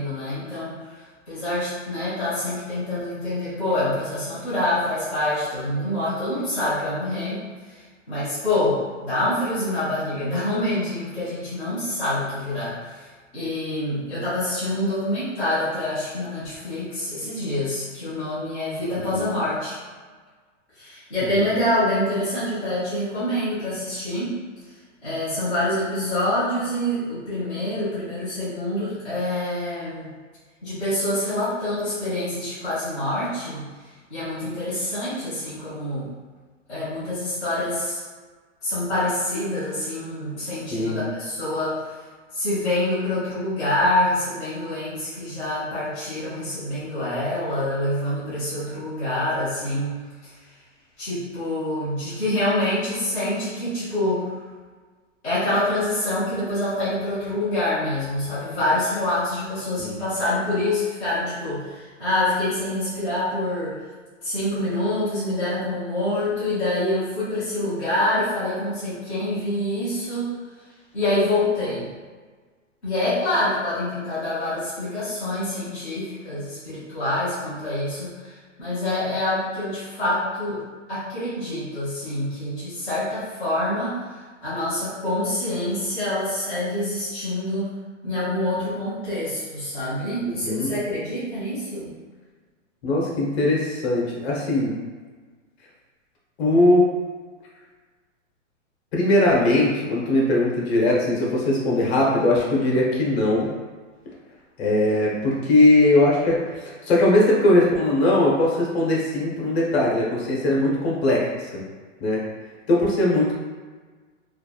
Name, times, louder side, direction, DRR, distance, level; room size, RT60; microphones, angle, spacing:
voice 1, 0.0-7.4 7.7-13.1 13.3-19.8 20.8-24.4 25.0-30.0 30.6-33.7 34.1-36.1 36.7-38.0 38.6-41.8 42.3-50.0 51.0-54.3 55.2-63.8 64.2-70.4 70.9-71.9 72.8-80.6 80.9-87.8 88.0-91.9, left 1 dB, 5° left, -18 dB, 0.4 m, -26 dB
voice 2, 40.7-41.1 59.8-60.0 90.2-90.7 92.8-94.8 96.4-96.9 98.9-103.5 104.6-111.6 112.0-112.2 112.7-113.3, left 1 dB, 55° left, -3 dB, 0.9 m, -20 dB
3.3 x 2.4 x 2.3 m, 1.4 s
hypercardioid pair, 155°, 39 cm